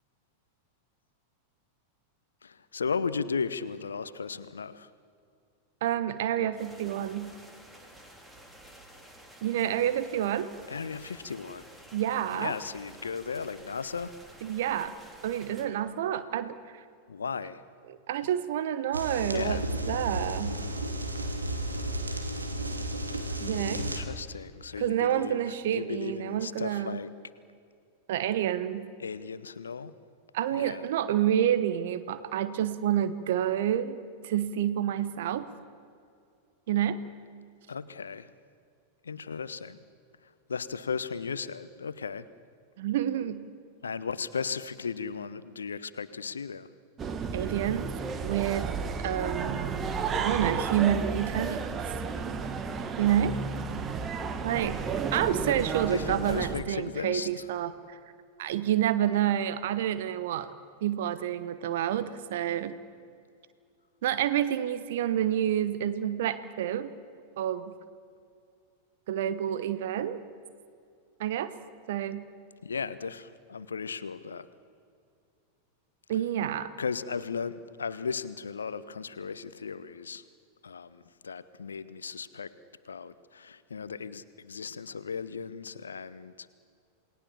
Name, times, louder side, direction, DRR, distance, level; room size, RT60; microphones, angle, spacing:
voice 1, 2.4-4.9 10.7-11.7 12.3-14.1 17.1-17.6 19.3-19.7 23.7-27.1 29.0-29.9 30.5-30.9 37.7-38.3 39.0-39.8 40.5-42.3 43.8-46.7 55.9-57.4 72.6-74.5 76.8-80.2 80.6-82.5 82.8-86.5, left 5 dB, 70° left, 15 dB, 0.8 m, -36 dB
voice 2, 5.8-7.3 9.4-10.5 11.9-12.5 14.4-15.0 15.2-16.6 17.9-20.6 23.4-23.9 24.8-27.1 28.1-28.9 30.3-34.0 34.2-35.5 36.7-37.1 42.8-43.4 47.3-47.9 48.2-48.7 49.0-49.7 50.2-51.7 53.0-53.4 54.4-54.8 55.1-58.0 58.4-60.5 60.8-62.8 64.0-66.9 67.4-67.7 69.1-70.2 71.2-71.5 71.9-72.3 76.1-76.7, right 10 dB, 55° right, 13 dB, 1.1 m, -28 dB
sound 1, 6.6-15.7, right 1 dB, 10° right, 3.4 m, -52 dB
sound 2, 18.9-24.0, right 1 dB, 80° right, 2.5 m, -33 dB
sound 3, 47.0-56.6, right 5 dB, 25° right, 1.6 m, -32 dB
28.5 x 19.5 x 7.2 m, 2.4 s
figure-of-eight pair, 90°, 0 cm